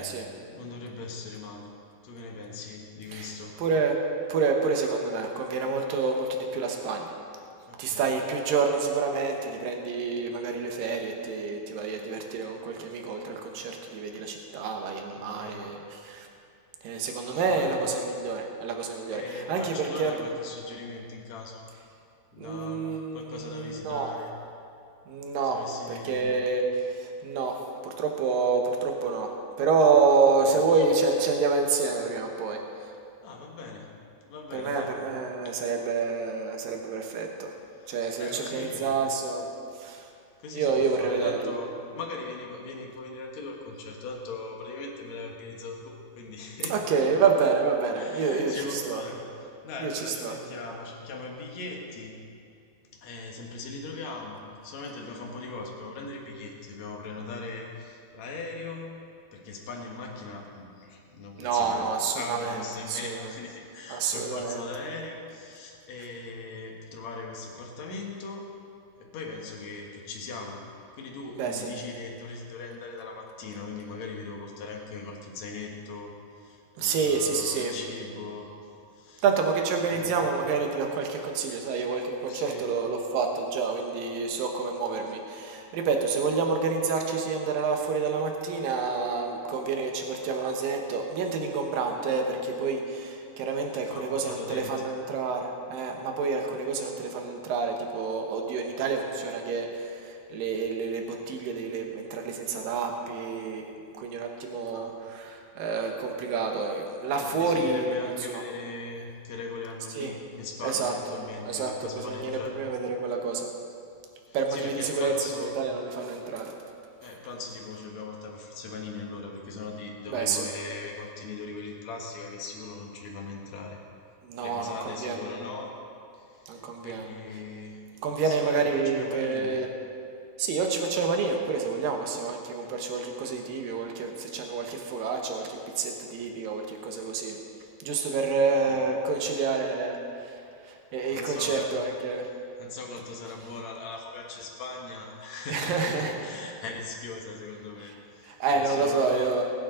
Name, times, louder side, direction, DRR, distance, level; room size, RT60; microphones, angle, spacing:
voice 1, 0.0-1.7 2.0-3.6 7.7-8.1 15.1-15.7 17.2-17.7 19.1-21.7 22.3-24.3 25.5-26.3 30.4-30.8 33.2-34.0 34.2-35.0 35.4-35.6 37.7-39.3 40.4-46.8 48.0-49.3 49.6-52.2 52.9-59.0 59.3-68.5 69.0-70.6 70.9-78.6 78.9-79.2 79.9-80.2 82.3-82.7 93.7-95.0 104.7-105.0 107.1-112.6 114.3-115.6 117.0-123.8 124.4-125.8 126.1-127.8 128.2-129.6 138.6-138.8 141.1-141.8 142.6-149.3, left 3 dB, 60° left, 0 dB, 2.0 m, -40 dB
voice 2, 3.6-4.0 4.3-7.1 7.8-16.3 16.8-20.1 22.4-24.1 25.1-25.6 25.9-29.3 29.6-32.6 34.5-37.5 37.9-39.5 39.8-40.0 40.5-41.5 46.7-49.0 49.8-50.3 61.4-62.6 62.9-63.3 63.9-64.6 71.4-71.7 76.8-77.7 79.2-108.0 110.0-110.1 110.6-110.9 111.5-113.5 114.3-115.1 115.4-116.5 120.1-120.5 124.2-125.2 126.5-127.1 128.0-129.7 130.4-135.5 135.8-137.4 137.8-140.0 140.2-142.3 145.5-146.1 148.3-149.5, right 4 dB, 65° right, 2 dB, 2.5 m, -28 dB
20.0 x 9.4 x 3.8 m, 2.5 s
omnidirectional pair, 4.9 m